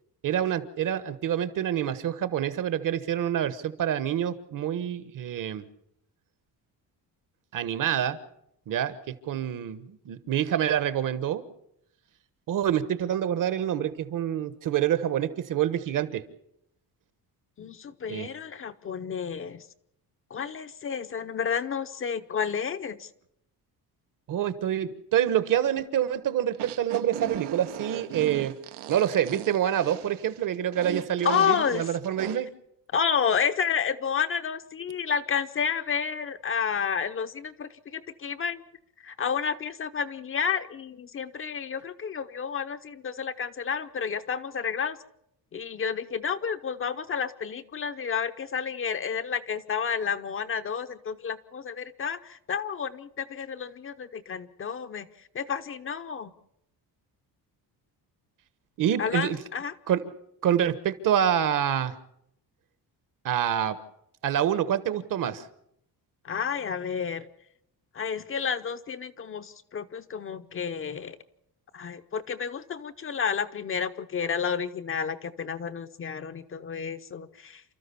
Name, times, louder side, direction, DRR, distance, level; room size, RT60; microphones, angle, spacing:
voice 1, 0.2-5.6 7.5-8.2 8.7-8.9 9.3-11.4 12.5-16.2 18.1-18.3 24.3-28.5 28.9-32.5 58.8-59.4 59.9-60.0 60.4-61.9 63.2-63.8 64.2-65.4, right 10 dB, 55° right, 13 dB, 1.3 m, -27 dB
voice 2, 17.6-19.6 20.3-23.1 31.2-31.9 32.9-38.6 39.0-45.0 45.5-55.1 55.3-56.3 59.0-59.7 66.2-67.3 67.9-71.2 71.7-77.6, left 7 dB, 35° left, 9 dB, 0.8 m, -30 dB
sound 1, 26.5-32.4, right 11 dB, 90° right, 1.3 m, -38 dB
29.0 x 13.5 x 7.0 m, 0.77 s
cardioid pair, 175°, 39 cm